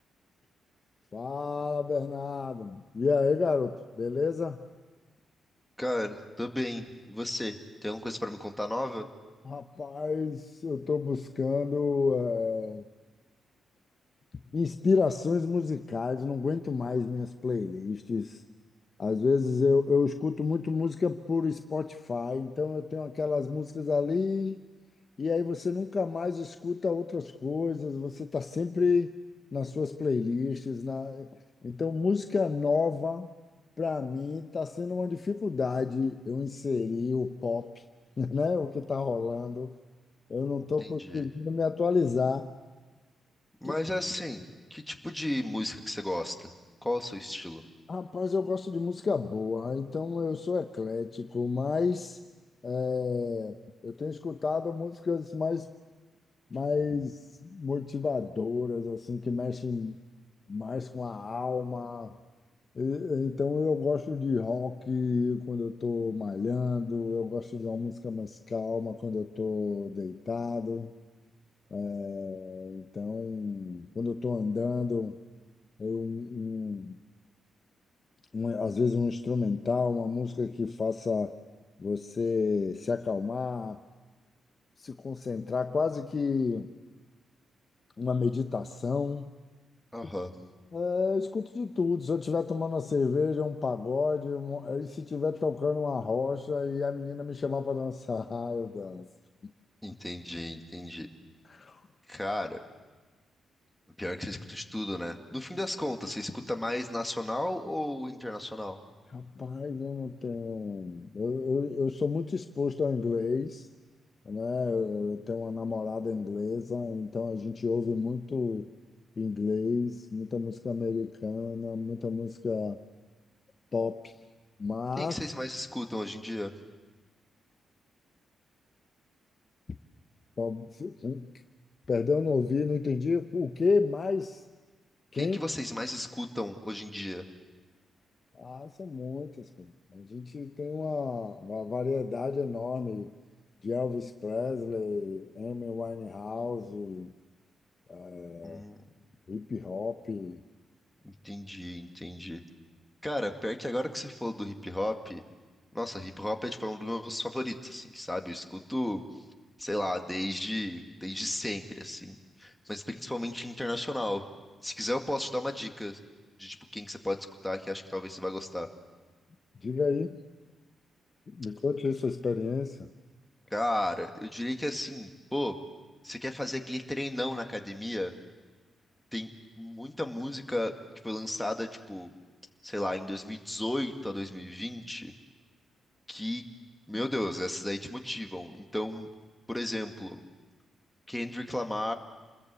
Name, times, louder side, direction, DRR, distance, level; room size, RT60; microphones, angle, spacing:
voice 1, 1.1-4.6 9.4-12.8 14.5-18.4 19.0-24.6 25.2-29.1 29.5-31.3 31.6-33.3 33.8-37.7 38.2-39.7 40.3-42.5 43.6-43.7 47.9-52.2 52.6-55.7 56.5-60.0 60.5-62.1 62.8-70.9 71.7-75.1 75.8-77.0 78.3-81.3 81.8-83.8 84.8-86.7 88.0-89.3 90.7-99.1 101.5-101.8 109.1-113.7 114.3-118.7 119.2-122.8 123.7-124.0 124.6-125.1 130.4-131.3 131.9-134.4 135.1-135.4 138.4-139.7 139.9-143.1 143.6-147.1 147.9-148.6 149.3-150.4 169.6-170.2 171.3-172.9, left 4 dB, 35° left, 7 dB, 0.9 m, -30 dB
voice 2, 5.8-7.6 7.8-9.0 40.8-41.2 43.6-44.4 44.7-46.5 46.8-47.6 89.9-90.3 99.8-101.1 102.1-102.6 104.0-108.8 125.0-126.5 135.1-137.2 148.4-148.8 151.2-152.4 153.0-155.2 155.7-159.0 159.6-164.2 164.6-166.0 166.4-167.2 167.4-168.7 173.5-175.6 176.0-178.1 179.1-179.3 179.6-180.7 181.0-182.1 182.6-185.1 186.1-186.4 186.9-189.1 189.5-190.2 191.1-191.9, left 1 dB, 5° left, 3 dB, 2.0 m, -34 dB
28.5 x 21.0 x 8.3 m, 1.3 s
cardioid pair, 130°, 0 cm